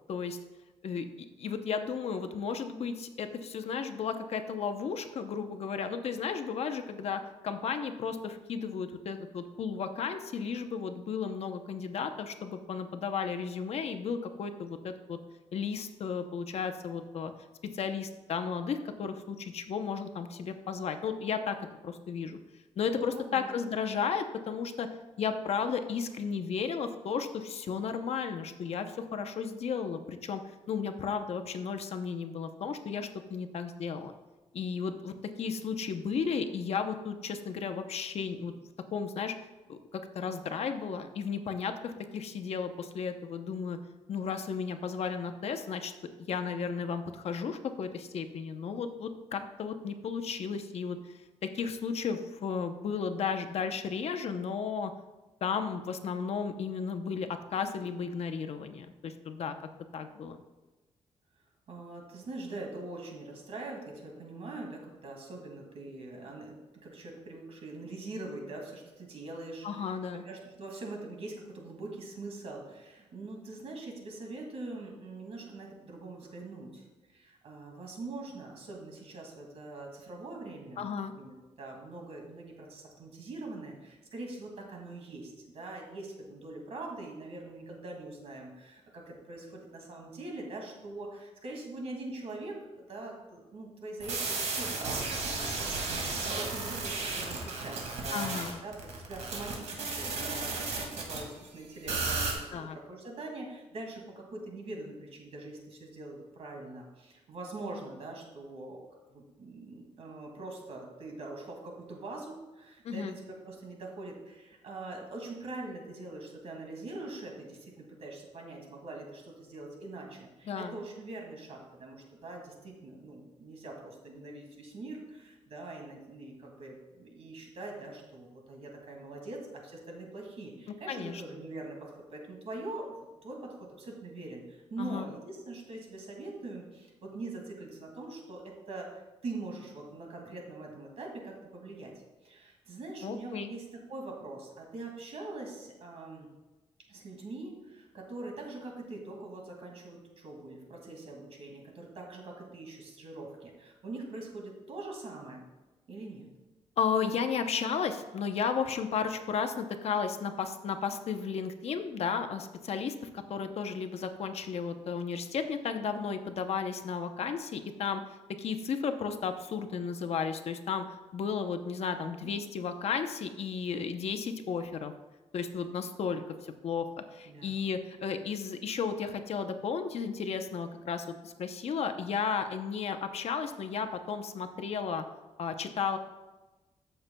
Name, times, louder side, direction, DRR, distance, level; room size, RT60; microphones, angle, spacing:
voice 1, 1.4-15.2 15.5-17.3 17.7-22.4 22.8-24.9 25.2-30.4 30.7-34.1 34.5-38.5 38.9-39.3 39.7-43.8 44.1-45.9 46.3-51.0 51.4-54.9 55.4-59.5 59.9-60.4 69.6-70.2 80.8-81.1 98.1-98.6 102.5-102.8 112.8-113.1 120.5-120.8 130.9-131.2 134.8-135.1 143.0-143.5 156.8-168.0 168.4-170.8 171.1-174.9 175.3-176.9 177.1-185.0 185.4-186.0, left 6 dB, 65° left, 8 dB, 0.7 m, -34 dB
voice 2, 23.1-23.7 61.7-98.0 98.6-102.4 102.9-108.8 109.1-132.9 133.2-141.9 142.2-143.6 143.9-146.3 146.9-155.5 155.9-156.3 171.9-172.3 177.3-177.6, right 2 dB, 65° right, 1 dB, 2.2 m, -43 dB
sound 1, 94.0-101.2 101.9-102.3, right 3 dB, 80° right, 2.1 m, -34 dB
14.0 x 6.7 x 2.2 m, 1.1 s
cardioid pair, 115°, 11 cm